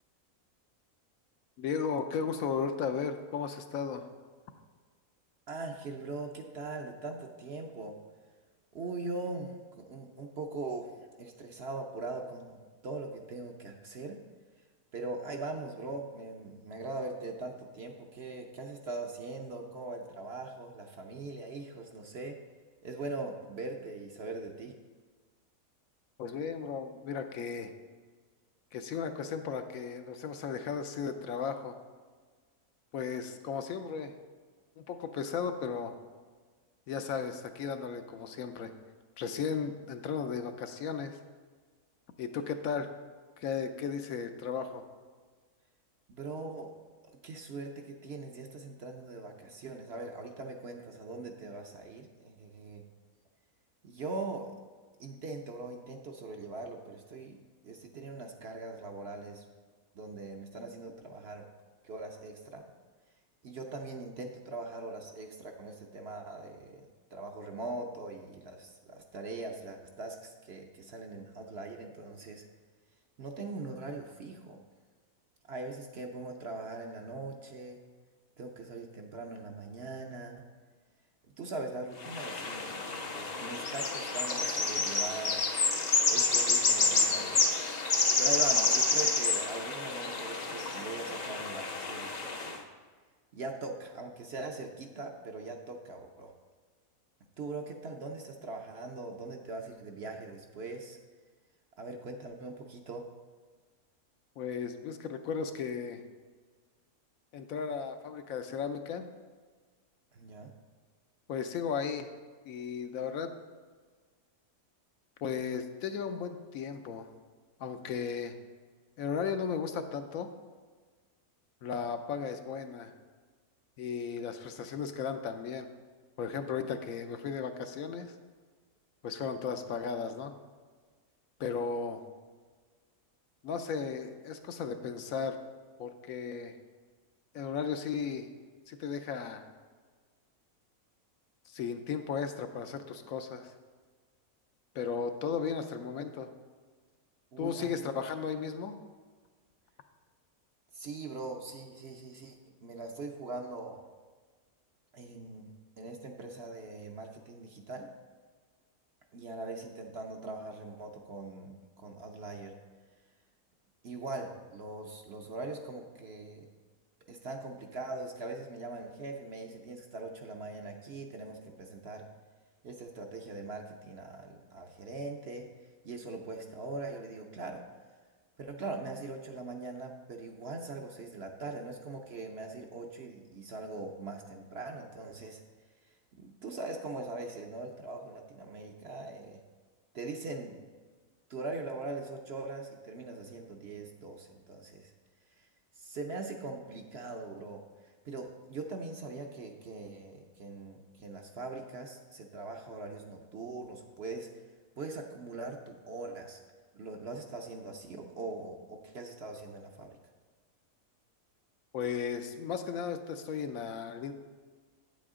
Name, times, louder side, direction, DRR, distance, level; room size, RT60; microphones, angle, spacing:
voice 1, 1.6-4.1 26.2-27.7 28.7-31.7 32.9-34.1 34.8-35.9 36.9-38.7 39.2-41.2 42.2-42.9 43.4-44.8 104.4-106.0 107.3-109.1 111.3-112.1 112.5-113.3 115.2-117.1 117.6-118.3 119.0-120.3 121.6-122.9 123.8-125.7 126.2-128.1 129.0-130.3 131.4-132.0 133.4-135.4 135.8-136.6 137.3-138.3 138.7-139.4 141.5-143.5 144.7-146.3 147.4-148.8 211.7-214.1, left 6 dB, 75° left, 7 dB, 1.0 m, -35 dB
voice 2, 5.5-7.9 8.7-14.2 14.9-22.4 22.8-24.7 46.1-46.7 47.0-52.8 53.8-54.5 55.0-57.4 57.6-59.4 59.9-61.4 61.8-62.6 63.4-72.4 73.2-74.6 75.5-77.8 78.4-80.4 81.4-85.5 86.1-87.4 88.2-92.6 93.3-96.3 97.4-101.0 101.8-103.0 110.1-110.5 129.5-129.6 147.3-147.9 150.7-153.8 154.9-155.5 155.8-157.9 159.1-162.5 163.8-166.5 167.1-172.1 172.6-175.5 175.8-177.6 178.4-185.4 186.1-189.4 189.9-190.6 191.3-194.9 195.4-195.5 195.7-204.3 204.8-206.4 206.7-210.0, right 3 dB, 55° right, 3 dB, 0.8 m, -41 dB
sound 1, 82.0-92.6, left 3 dB, 45° left, 0.6 m, -29 dB
8.9 x 7.7 x 3.7 m, 1.5 s
omnidirectional pair, 1.5 m